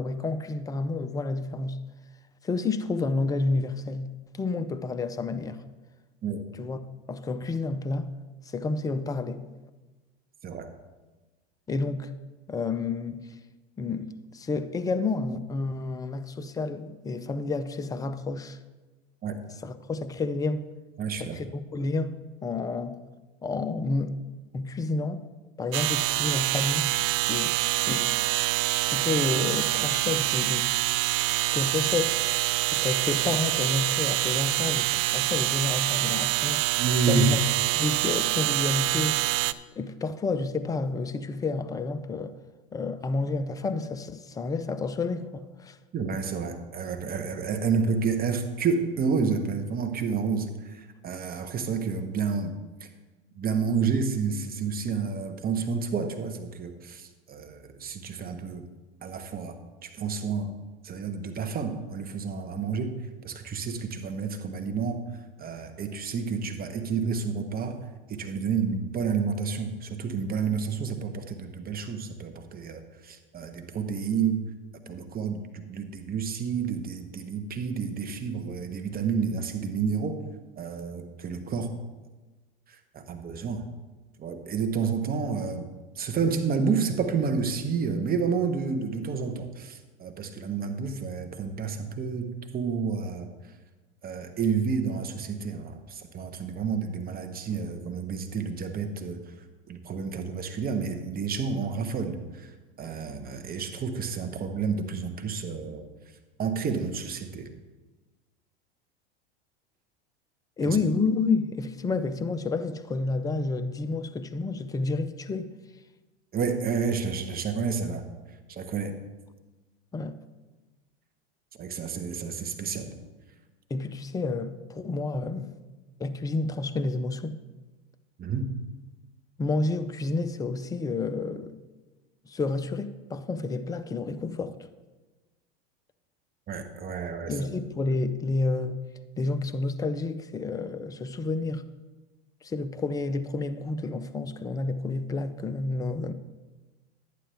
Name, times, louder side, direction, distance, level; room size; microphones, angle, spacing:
voice 1, 0.0-1.8 2.4-4.1 4.3-5.6 6.6-6.8 7.1-8.1 8.4-9.4 11.7-12.1 12.5-13.3 13.8-18.6 19.3-20.7 21.2-23.0 23.4-24.2 24.5-25.3 25.6-26.9 27.2-28.1 28.9-30.7 31.5-32.4 32.7-36.7 37.1-37.4 37.7-39.2 39.8-42.3 42.7-45.8 110.6-115.5 119.9-120.2 123.7-125.5 126.0-127.4 129.4-131.6 132.3-134.6 137.3-138.8 139.2-141.6 142.4-146.1, left 3 dB, 10° left, 0.5 m, -30 dB
voice 2, 21.0-21.4 36.8-37.3 45.9-52.6 53.3-58.6 59.0-60.5 60.8-63.0 63.2-65.0 65.4-67.8 68.1-74.4 74.9-80.2 80.6-81.7 82.9-83.6 84.2-85.7 86.0-93.3 94.0-99.3 99.7-102.5 102.8-105.9 106.4-107.5 110.6-110.8 116.3-118.0 118.5-118.9 121.6-122.9 128.2-128.5 136.5-137.3, right 5 dB, 30° right, 1.2 m, -30 dB
neon light thin buzz nice balanced, 25.7-39.5, right 18 dB, 45° right, 0.4 m, -26 dB
11.0 x 9.1 x 3.4 m
hypercardioid pair, 95°, 32 cm